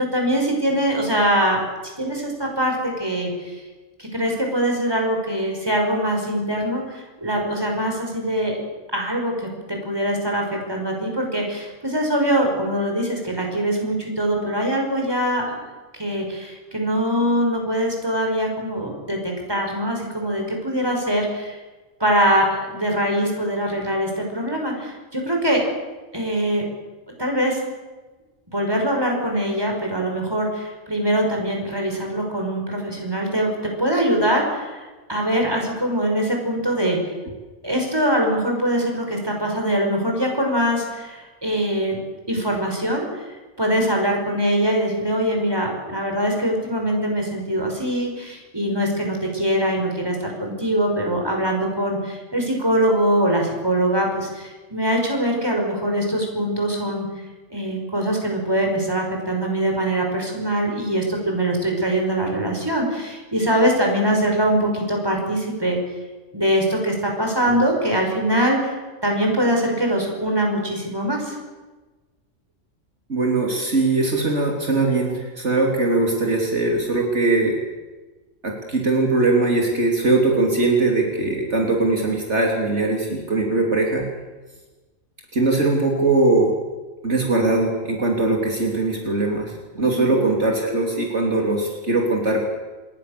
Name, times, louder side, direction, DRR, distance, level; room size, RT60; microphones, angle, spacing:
voice 1, 0.0-1.6 2.0-3.6 4.0-8.6 8.9-21.6 22.0-25.6 26.1-26.7 27.2-27.6 28.5-37.1 37.6-42.0 42.3-43.2 43.6-57.1 57.5-65.8 66.3-68.7 69.0-71.4 89.8-90.1, right 1 dB, 20° right, 1 dB, 6.0 m, -23 dB
voice 2, 73.1-77.7 78.4-84.1 85.3-86.5 87.0-92.5, right 2 dB, 60° right, 0 dB, 3.5 m, -21 dB
27.5 x 21.0 x 6.9 m, 1.2 s
omnidirectional pair, 1.3 m